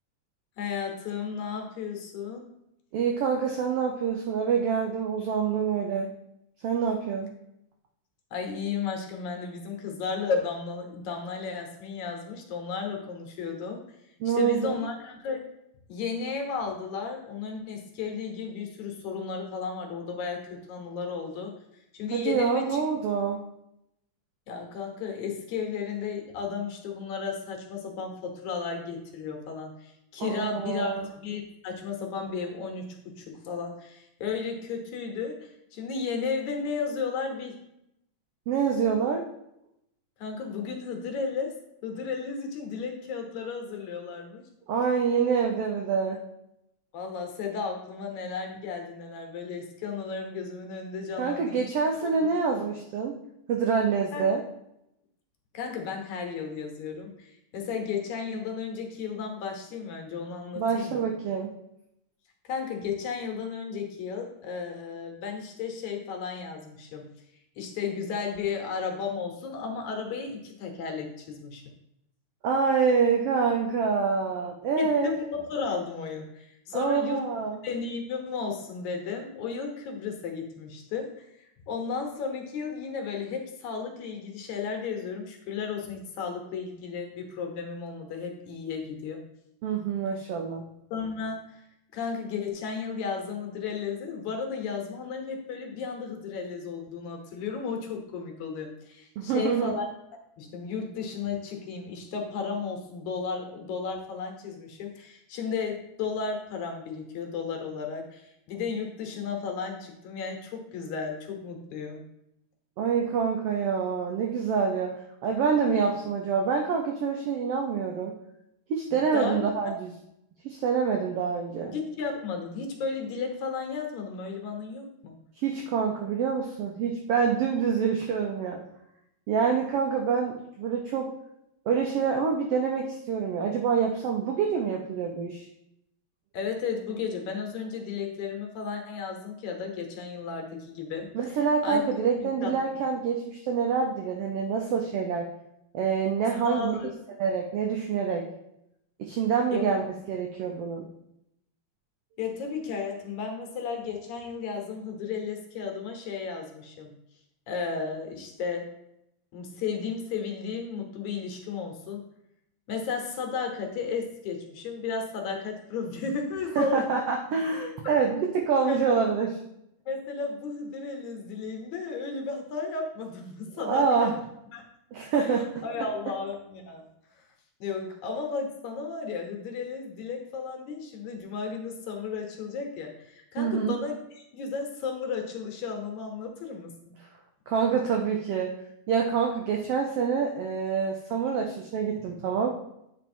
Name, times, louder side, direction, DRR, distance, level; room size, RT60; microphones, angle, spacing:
voice 1, 0.6-2.5 8.3-14.0 14.3-15.4 15.9-21.5 21.9-22.8 24.5-37.6 40.2-41.6 41.8-44.5 46.9-51.6 52.0-52.3 54.1-54.3 55.5-61.1 62.4-67.1 67.6-71.6 74.8-77.2 77.6-89.2 90.9-91.7 91.9-99.9 100.4-112.0 118.9-119.7 121.7-125.2 136.3-141.1 141.6-141.8 142.2-142.5 146.4-146.9 149.5-149.7 152.2-156.9 157.5-158.7 159.3-162.1 162.7-167.0 167.8-168.0 168.7-169.0 169.9-174.1 174.5-174.6 175.1-176.8 177.1-177.2 177.6-186.9, left 5 dB, 70° left, 3 dB, 2.3 m, -34 dB
voice 2, 2.9-6.1 6.6-7.3 14.2-14.7 22.1-23.4 30.2-31.1 38.5-39.3 44.7-46.2 51.2-53.1 53.5-54.4 60.6-61.5 72.4-75.1 76.7-77.6 89.6-90.7 99.2-99.7 112.8-114.9 115.2-118.1 118.7-119.9 120.4-121.7 125.4-128.6 129.3-131.1 131.7-135.5 141.1-145.3 145.7-146.8 147.2-148.3 149.0-150.9 166.6-169.3 173.6-174.1 174.9-175.4 183.4-183.8 187.5-188.5 188.9-192.5, right 6 dB, 85° right, 2 dB, 1.3 m, -26 dB
9.0 x 4.1 x 4.3 m, 0.80 s
omnidirectional pair, 3.5 m